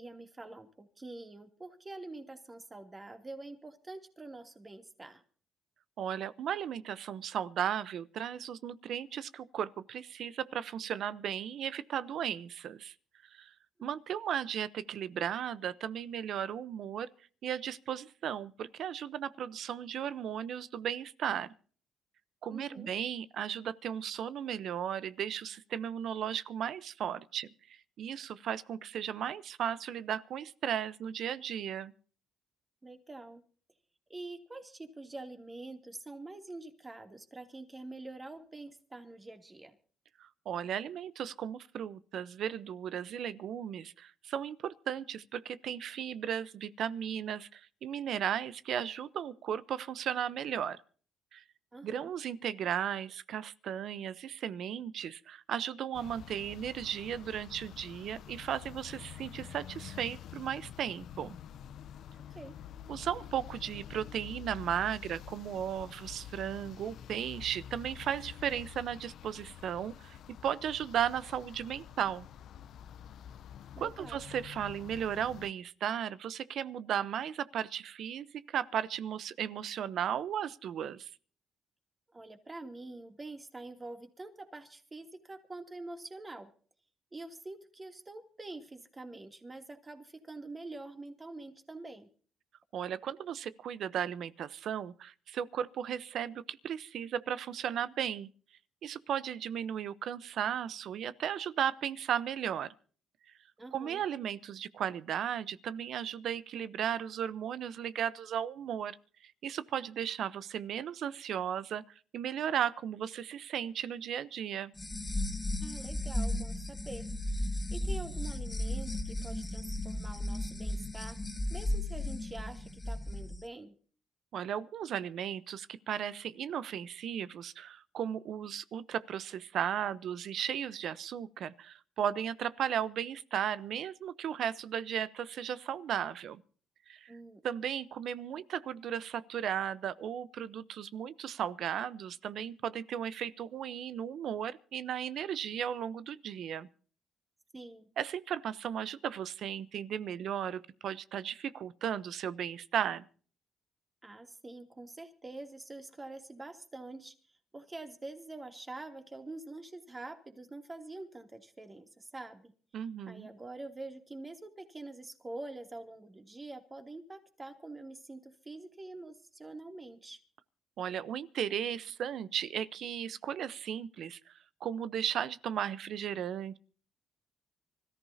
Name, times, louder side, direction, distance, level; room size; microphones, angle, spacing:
voice 1, 0.0-5.2 22.5-22.9 32.8-33.4 34.1-39.7 51.7-52.1 62.3-62.6 73.7-74.2 82.1-86.5 87.1-92.1 103.6-104.0 115.6-117.1 117.7-121.2 121.5-123.7 137.1-137.4 147.5-147.9 154.0-157.1 157.5-162.5 163.1-170.2, right 2 dB, 25° right, 2.8 m, -46 dB
voice 2, 6.0-12.9 13.3-13.5 13.8-17.1 17.4-21.5 22.4-31.9 40.2-50.8 51.3-51.4 51.8-61.4 62.9-70.2 70.4-72.3 73.8-81.1 92.7-98.3 98.8-102.7 103.7-109.0 109.2-111.8 112.1-114.7 124.3-136.4 136.9-137.1 137.4-146.7 148.0-153.1 162.7-163.3 170.8-176.6, right 9 dB, 70° right, 0.8 m, -36 dB
sound 1, 55.9-75.5, left 9 dB, 75° left, 0.7 m, -48 dB
sound 2, 114.7-123.4, left 1 dB, 15° left, 2.3 m, -35 dB
25.5 x 14.5 x 2.8 m
cardioid pair, 90°, 0 cm